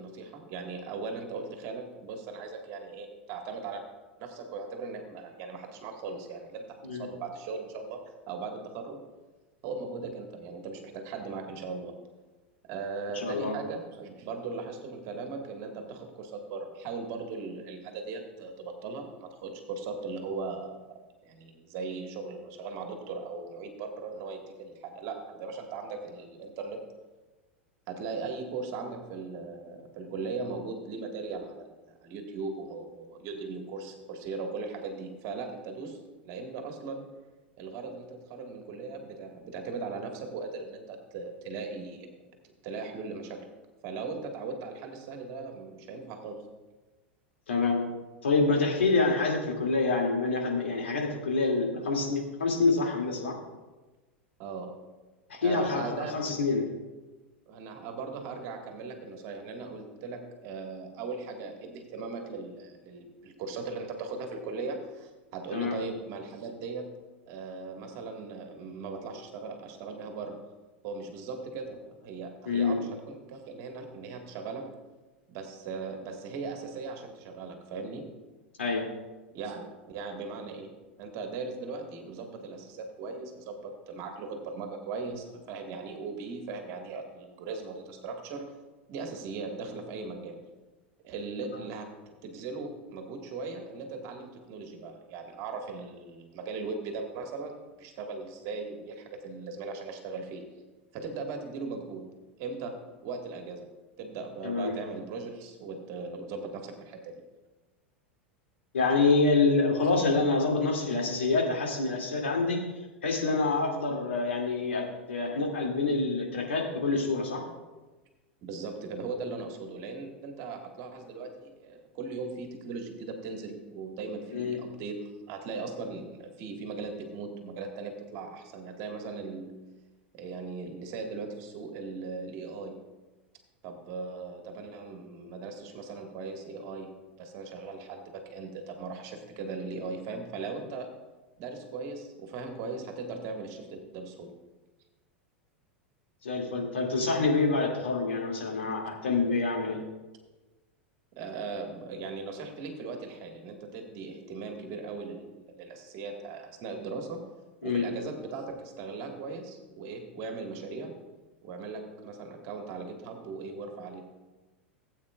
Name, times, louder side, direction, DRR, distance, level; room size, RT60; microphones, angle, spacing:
voice 1, 0.0-3.8 4.2-9.0 9.6-11.9 12.6-20.8 21.2-26.8 27.9-37.0 37.6-42.1 42.6-43.4 43.8-46.4 54.4-54.7 55.4-56.3 57.5-66.9 67.3-70.4 70.8-74.6 75.3-78.1 79.3-88.5 88.9-90.4 91.0-100.4 100.9-102.1 102.4-102.7 103.0-103.7 104.0-107.2 109.8-109.9 118.4-129.6 130.1-132.8 133.6-136.9 137.2-140.9 141.4-144.3 151.1-157.3 157.6-160.9 161.4-164.0, right 4 dB, 50° right, 3 dB, 1.6 m, -38 dB
voice 2, 13.2-13.5 47.5-47.8 48.2-53.4 55.3-56.6 65.5-65.8 72.5-72.8 78.6-78.9 104.4-104.7 108.7-112.6 113.0-117.4 124.3-124.6 146.2-149.8 157.6-157.9, left 3 dB, 80° left, -1 dB, 2.4 m, -27 dB
17.0 x 8.4 x 2.4 m, 1.2 s
hypercardioid pair, 90°, 6 cm